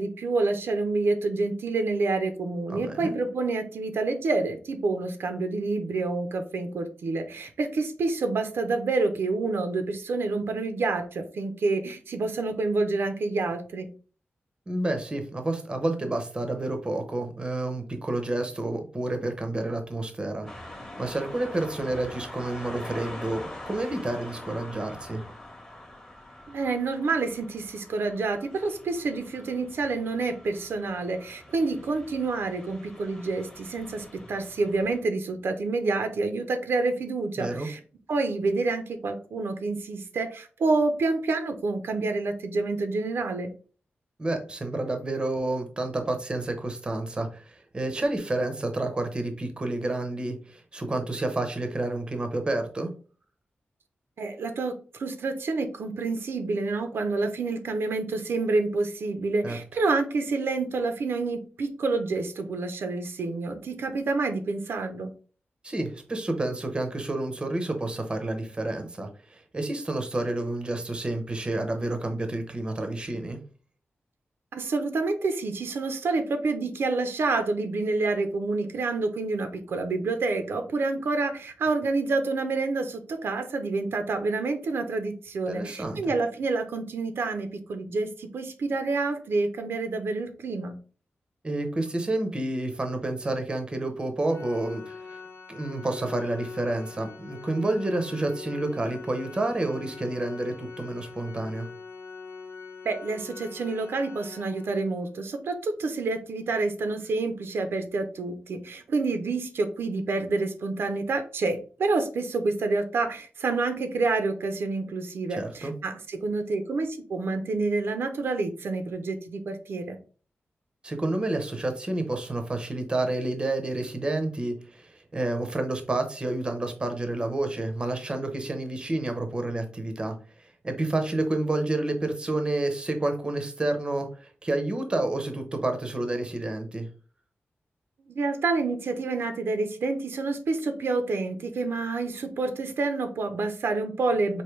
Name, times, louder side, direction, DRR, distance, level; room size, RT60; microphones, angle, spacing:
voice 1, 0.0-13.9 26.5-37.8 38.1-43.5 54.2-65.1 74.5-90.7 102.8-120.0 138.1-144.4, right 3 dB, 75° right, 7 dB, 0.6 m, -28 dB
voice 2, 2.7-3.1 14.7-25.2 37.4-37.7 44.2-52.9 59.4-59.6 65.6-73.4 85.5-86.1 91.4-95.2 95.5-101.7 115.3-115.7 120.8-136.9, right 2 dB, 25° right, 6 dB, 0.7 m, -29 dB
sound 1, 20.5-35.0, left 1 dB, 15° left, 0.9 m, -44 dB
Organ, 94.3-105.0, left 4 dB, 55° left, 0.9 m, -42 dB
4.6 x 2.7 x 3.1 m, 0.39 s
wide cardioid pair, 175°, 4 cm